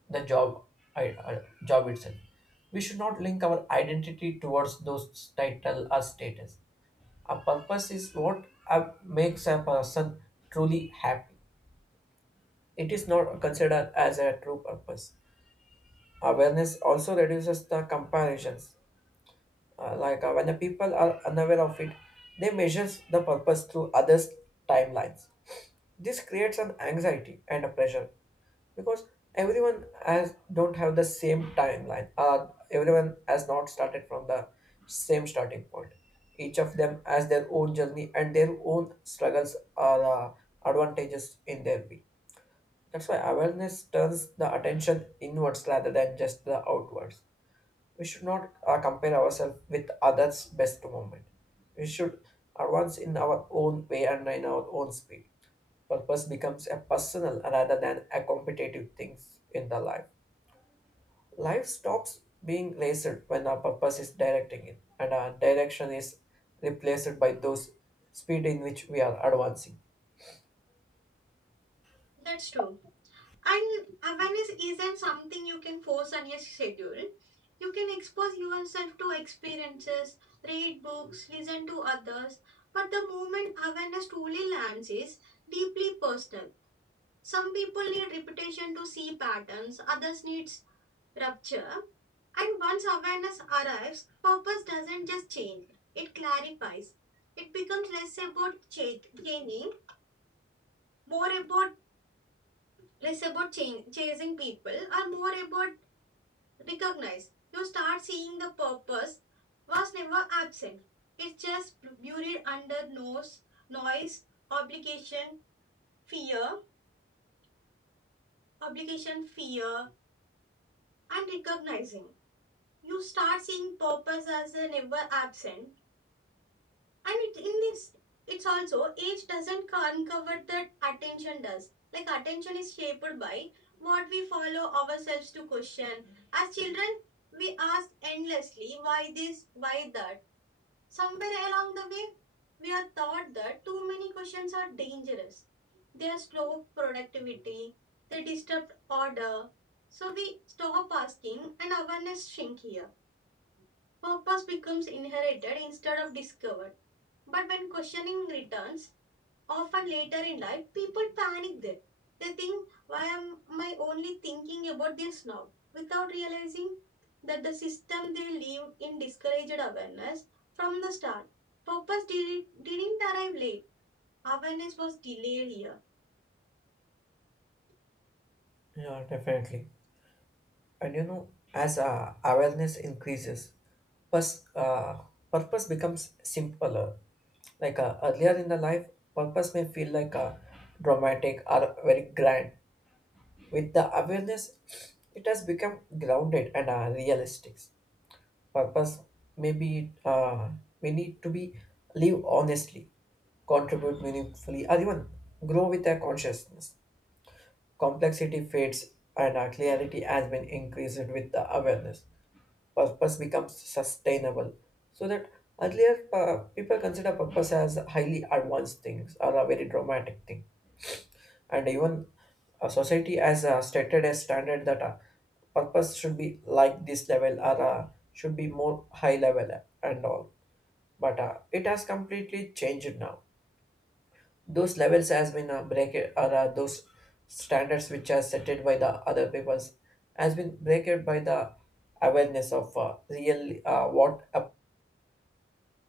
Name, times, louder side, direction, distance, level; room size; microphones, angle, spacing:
voice 1, 0.1-0.6 1.0-2.2 2.7-6.5 7.3-10.2 10.5-11.2 12.8-15.1 16.2-18.6 19.8-24.4 24.7-25.1 25.5-25.7 26.0-28.1 28.8-29.1 29.3-34.5 34.9-35.9 36.4-40.3 40.6-42.0 42.9-47.1 48.0-51.2 51.8-52.2 52.6-55.2 55.9-59.2 59.5-60.0 61.4-62.1 62.4-64.7 65.0-66.1 66.6-67.7 68.3-69.7 70.2-70.4 178.8-179.7 180.8-181.3 181.5-183.4 184.1-185.0 185.3-186.9 187.6-188.9 189.2-192.5 193.5-194.9 195.2-197.5 198.5-199.0 199.4-201.5 201.9-202.8 203.5-205.0 205.4-206.7 207.8-208.9 209.2-212.0 212.8-214.5 215.0-215.3 215.6-220.4 220.8-221.0 221.5-222.0 222.6-225.0 225.6-227.9 228.2-230.2 231.0-233.2 234.5-236.8 237.3-239.7 240.2-241.5 242.0-244.5, equal, ahead, 0.4 m, -28 dB
voice 2, 72.2-72.7 73.1-77.1 77.6-80.1 80.4-82.4 82.7-85.1 85.5-86.5 87.2-90.6 91.2-91.8 92.3-95.6 95.9-96.8 97.4-99.7 101.1-101.7 103.0-105.7 106.6-107.3 107.5-109.1 109.7-110.8 111.2-113.4 113.7-114.2 114.5-115.3 116.1-116.6 118.6-119.9 121.1-122.1 122.8-125.7 127.0-127.9 128.3-131.6 131.9-133.5 133.8-137.0 137.3-140.2 140.9-142.1 142.6-145.4 145.9-147.7 148.1-148.6 148.9-149.5 149.9-150.3 150.6-152.9 154.0-156.7 157.3-158.9 159.5-161.8 162.2-162.6 162.9-165.5 165.7-166.7 167.2-170.2 170.6-171.2 171.7-173.6 174.2-175.8, right 1 dB, 70° right, 1.0 m, -33 dB
5.5 x 2.2 x 3.0 m
head